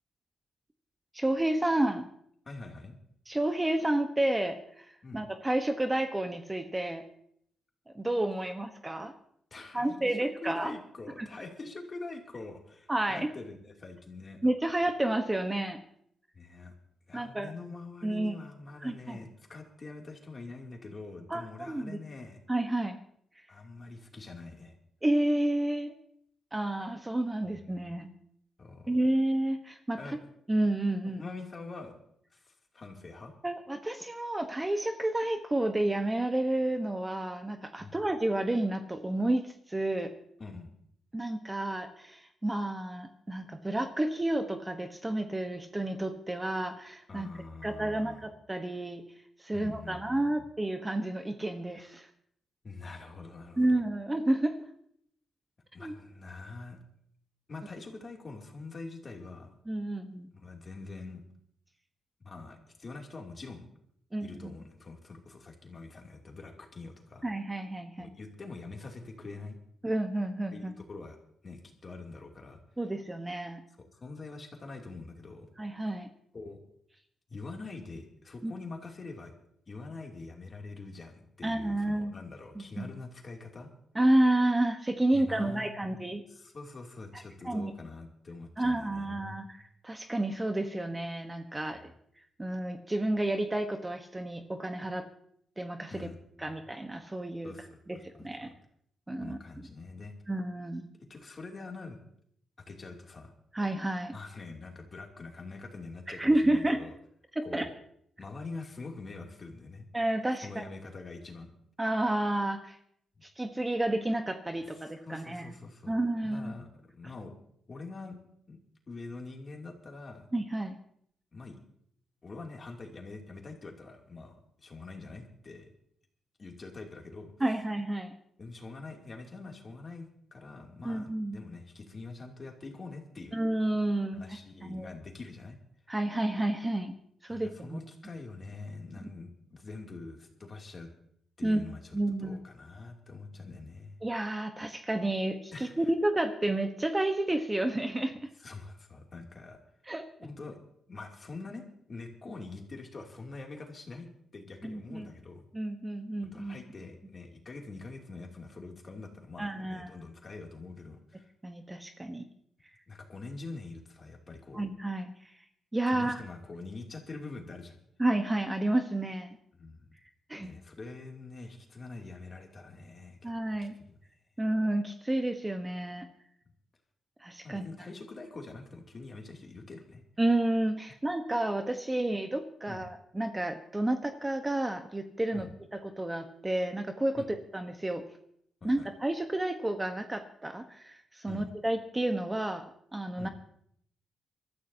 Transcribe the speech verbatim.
翔平さん、はいはいはい。翔平さんって、うん。なんか退職代行についてどう思いますか？賛成です退職か？代行、退職代行、流行っはい。てるね、最近ね。めっちゃ流行ってますよね。ねえ。いや、なんか、俺の周りにうん。はまだはいはい。ね、使ってやめた人がいないんだけど、であ、も俺あれそうなんです。ね、はいはい。あんまり好きじゃないね。ええ、ああ、そうなんですうん。ね。そええ、まあ、う。た、うんうんうん。まみさんは賛成派？私も退職代行で辞められるのは、なんかうん。後味悪いなと思いつつ、うん。なんか、まあ、なんかブラック企業とかで勤めてる人にとっては、なんか仕方がなかあったりすあ。うんうるのかなんっていう感じの意見です。うん。なるほど、なるうほど。ん。まあなあ、まあ退職代行の存在自体は、うんうんまあ、全然、まあ、必要な人はもちろんうん。うんうん。いると思うね。そそれこそさっきマミさんが言ったブラック企業とか、はいはいはいはい。もう言っても辞めさせてくれないっうんうんうんていううん。ところはね、きっとあるんだろうから、そうですよね。そう、存在は仕方ないと思うんだけど、はいはい。こう、言わないで、そこに任せれば言わないで辞められるじゃんってあいう、その、なんだろう、気軽な使い方あ、ああ、責え任感のないな、感じ。そうそうそう、ちょっとどう確かに。かなって思っちゃうんだよね。ああ、確かにそうですよね。なんか、うん、自分がやりたいことは人にお金払って任せればいいうん。かみたいな、そういう感そうそうじですよそうそう。ね。うん。その感じね。で、うん。結局それで穴開けちゃうとさ、はいはい。まあね、なんかブラックな考え方になっちゃうかもしれないけど、こう、周りがすごく迷惑するんだよね。うん、そ確かに。のやめ方が一番。ああ、引き継ぎができなかったりとかですそうそうそうかね。うそうそう。なん。ら、まあ、俺が上の人間だったら、はいはい。まあいい。俺はね、反対、やめ、やめたいって言われたら、まあ、しょうがないんじゃないって言っちゃうタイプだけど、はいはいはい。でもしょうがない、やめちゃうのはしょうがないから、うんまあ、でもね、引き継ぎはちゃんとやっていこうねっていううん。うーん、確かに。話ができるじゃない。はいはいはいはい。そうなんかそですよね。の機会をね、なん全部すっ飛ばしちゃうってうん。いうのはちょっとどううん。かなって思っちゃうんだよね。いやー、確かに、引き継ぎとかってめっちゃ大事ですよね。そうそう、なんか、本当まあそんなね、根っこを握ってる人はそんなやめ方しないって逆に思うんうんうん。だけど、うんうんうん本当入っうん。てね、いっかげつにかげつのやつがそれを使うんだったら、まあね、どんあどん使えよと思うけど、あ、確かに確かに。なんかごねんじゅうねんいるとさ、やっぱりこう、はいはい。いそのや人がこう握っちゃってる部分ってあるじゃん。ー、はいはい、ありますね。うん。でね、それね、引き継がないでやめられたらね、結構はい。きついよね。うん、きついですよね。確かに。まあ別に退職代行じゃなくても急に辞めちゃう人いるけどね。うーん、なんか私、どっうん。か、なんか、どなたかが言ってるの聞うん。いたことがあって、なんかこういううん。こと言ってたんですよ。なんかはいはい。退職代行がなかった、そのうん。時代っていうのは、あの、なうん。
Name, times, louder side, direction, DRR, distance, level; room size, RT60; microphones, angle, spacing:
voice 1, 1.1-2.0 3.3-7.0 7.9-9.1 9.7-10.7 11.2-11.3 12.9-13.3 14.4-15.8 17.1-17.5 18.0-18.3 18.8-19.2 21.3-22.0 22.5-23.0 25.0-25.9 26.5-28.1 28.9-30.2 30.5-31.2 33.4-40.1 41.1-47.3 47.6-49.0 49.4-52.1 53.6-54.6 55.8-55.9 59.7-60.3 64.1-64.5 67.2-68.1 69.8-70.7 72.8-73.6 75.6-76.1 78.4-78.5 81.4-82.1 82.6-82.9 83.9-86.2 87.4-87.7 88.6-91.9 92.4-95.0 95.6-96.1 96.4-97.5 97.9-98.5 99.1-99.7 100.3-100.8 103.5-104.2 106.1-106.8 107.3-107.7 109.9-110.6 111.8-112.8 113.2-115.5 115.9-116.6 120.3-120.8 127.4-128.1 130.8-131.4 133.3-134.2 134.6-134.9 135.9-137.0 137.2-137.8 141.4-141.6 141.9-142.4 144.0-148.1 149.9-150.0 154.6-155.1 155.5-156.6 159.4-159.9 161.4-162.3 164.5-165.1 165.7-166.2 168.0-169.4 170.3-170.5 173.2-173.8 174.4-176.1 177.2-177.6 180.2-188.0 188.6-192.6 192.9-193.3, right 1 dB, 15° right, 6 dB, 1.1 m, -30 dB
voice 2, 2.4-3.0 5.0-5.2 8.4-8.5 9.5-14.4 16.3-16.7 17.1-22.4 23.5-24.7 28.6-29.0 30.0-30.2 31.0-32.0 32.3-33.3 37.8-38.0 40.4-40.7 47.1-48.2 49.5-50.4 52.6-53.8 55.7-56.8 57.5-59.6 60.3-61.2 62.2-63.6 64.2-67.3 68.0-69.6 70.5-71.2 71.4-72.6 73.8-75.5 76.3-76.6 77.3-79.3 79.7-83.7 85.1-86.0 86.3-89.5 91.7-91.8 95.9-96.5 97.4-98.5 99.2-100.1 101.0-102.0 102.7-103.3 104.1-106.9 107.4-107.7 108.2-109.9 110.4-111.5 114.6-115.9 116.2-117.3 117.7-118.2 118.5-118.6 118.9-120.3 121.3-121.6 122.2-125.7 126.4-127.3 128.4-133.4 134.1-135.6 137.3-140.9 141.4-143.9 145.5-145.8 148.4-149.6 150.2-150.6 150.9-155.4 156.2-161.3 162.9-164.7 165.9-167.8 169.5-169.9 170.4-173.9 177.4-180.0 182.7-182.8 185.3-185.5 187.1-187.3 188.6-188.9 191.3-191.5 193.2-193.3, left 3 dB, 40° left, 1 dB, 2.9 m, -45 dB
24.5 x 13.5 x 2.9 m, 0.68 s
cardioid pair, 85°, 0 cm